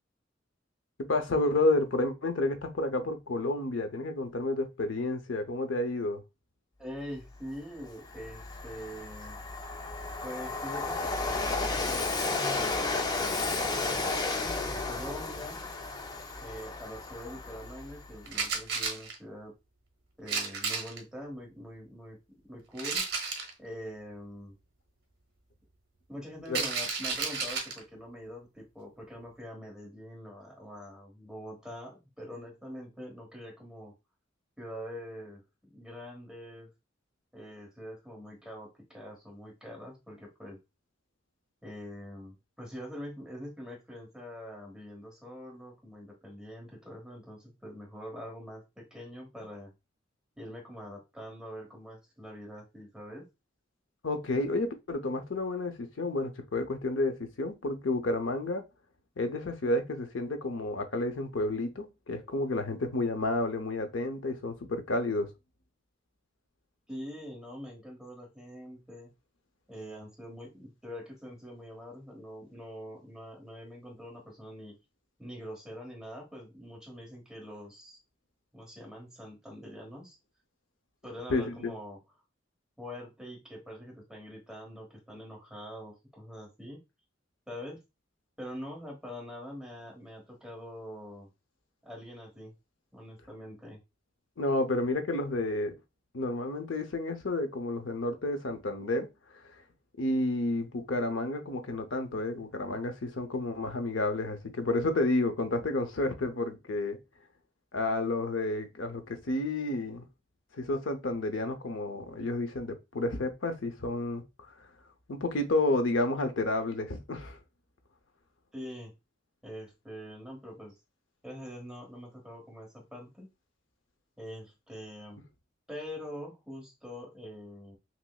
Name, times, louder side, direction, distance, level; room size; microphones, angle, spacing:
voice 1, 1.1-6.2 26.5-26.6 54.0-58.6 59.2-65.3 81.3-81.7 94.4-95.7 96.1-99.1 100.0-107.0 107.7-110.1 110.5-114.2 115.1-117.4, left 2 dB, 90° left, 0.7 m, -30 dB
voice 2, 6.8-9.4 10.2-14.2 14.7-15.6 16.4-19.5 20.2-22.2 22.5-23.1 23.6-24.5 26.1-33.9 34.6-36.7 37.3-40.6 41.6-49.7 50.4-53.3 66.9-69.1 69.7-74.8 75.2-78.0 78.5-80.2 81.0-82.0 82.8-86.8 87.5-87.8 88.4-91.3 91.8-92.5 92.9-93.8 118.5-118.9 119.4-120.8 121.2-123.3 124.2-125.2 125.7-127.8, equal, 5° right, 1.0 m, -44 dB
Train, 7.3-7.4 7.8-18.2, left 3 dB, 20° left, 0.4 m, -33 dB
sound 1, 18.3-19.1 20.3-21.0 22.8-23.5 26.4-27.8, right 5 dB, 55° right, 0.8 m, -32 dB
5.9 x 2.0 x 2.3 m
head